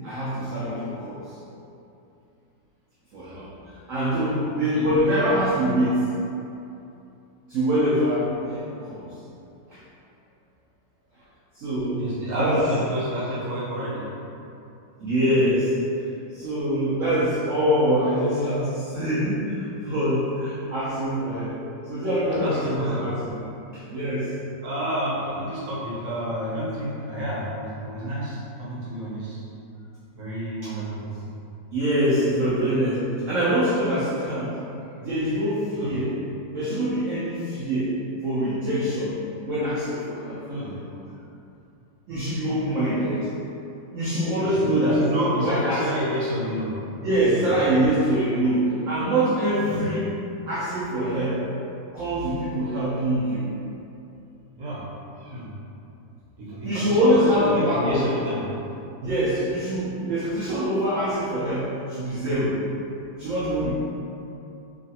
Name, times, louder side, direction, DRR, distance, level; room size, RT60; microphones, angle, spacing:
voice 1, 0.0-1.3 3.1-6.1 7.5-9.1 9.7-9.8 11.6-12.1 12.4-12.6 15.0-15.7 16.3-21.6 21.8-23.4 23.7-24.3 31.7-34.6 35.0-36.1 36.5-39.2 39.5-40.8 42.1-43.3 43.9-45.1 45.4-46.1 47.0-50.2 50.5-51.4 51.9-53.5 56.6-58.1 59.0-62.6 63.2-63.7, equal, 85° right, -9 dB, 0.7 m, -24 dB
voice 2, 12.0-14.0 22.3-23.0 24.6-29.4 30.1-31.1 35.8-35.9 40.5-40.7 44.5-46.7 47.3-47.5 49.7-49.9 54.6-54.8 55.2-55.5 56.4-58.4, equal, 60° right, -8 dB, 1.1 m, -30 dB
3.0 x 2.4 x 2.7 m, 2.7 s
omnidirectional pair, 2.0 m